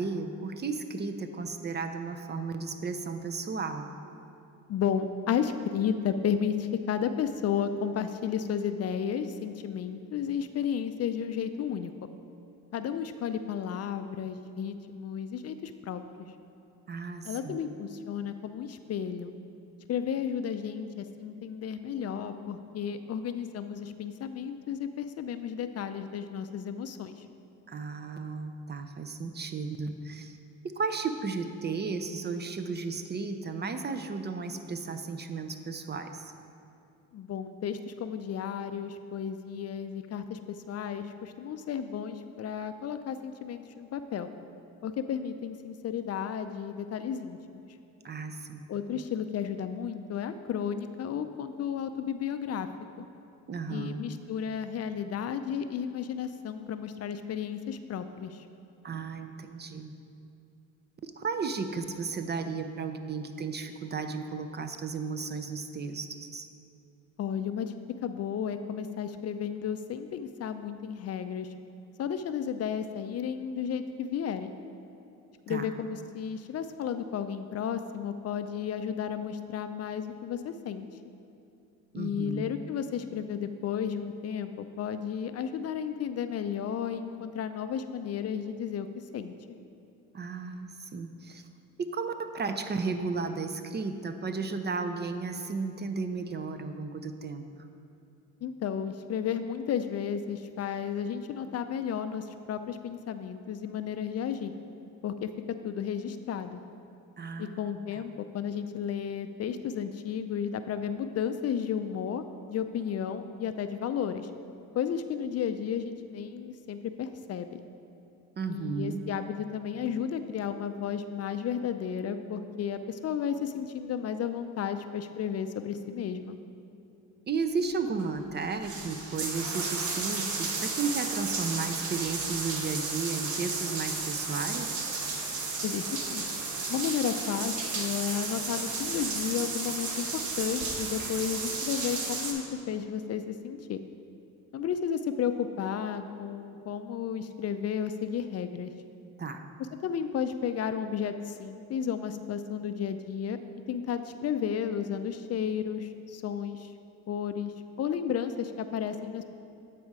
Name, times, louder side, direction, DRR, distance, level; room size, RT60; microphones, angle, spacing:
voice 1, 0.0-3.9 16.9-17.6 27.7-30.4 30.7-36.3 48.0-48.6 53.5-54.0 58.8-60.0 61.0-66.5 75.5-75.7 81.9-82.5 90.1-91.5 91.8-97.5 107.2-107.6 107.9-108.0 118.4-119.0 127.3-134.8 149.2-149.5, right 4 dB, 30° right, 8 dB, 0.5 m, -34 dB
voice 2, 4.7-11.9 12.7-16.0 17.2-19.3 19.9-27.2 37.1-44.3 44.8-47.7 48.7-52.7 53.7-58.4 67.2-67.7 68.0-71.5 72.0-74.5 75.5-80.9 81.9-88.9 89.1-89.3 98.4-104.5 105.0-105.3 105.6-106.6 107.4-114.2 114.8-117.6 118.5-126.4 135.6-136.3 136.7-143.8 144.5-148.7 149.8-153.4 153.7-156.7 157.1-157.5 157.8-159.2, left 8 dB, 45° left, 9 dB, 0.4 m, -33 dB
sound 1, 128.0-128.1 128.4-142.3, right 3 dB, 60° right, 1.1 m, -33 dB
8.6 x 4.2 x 4.7 m, 2.6 s
supercardioid pair, 70°, 35 cm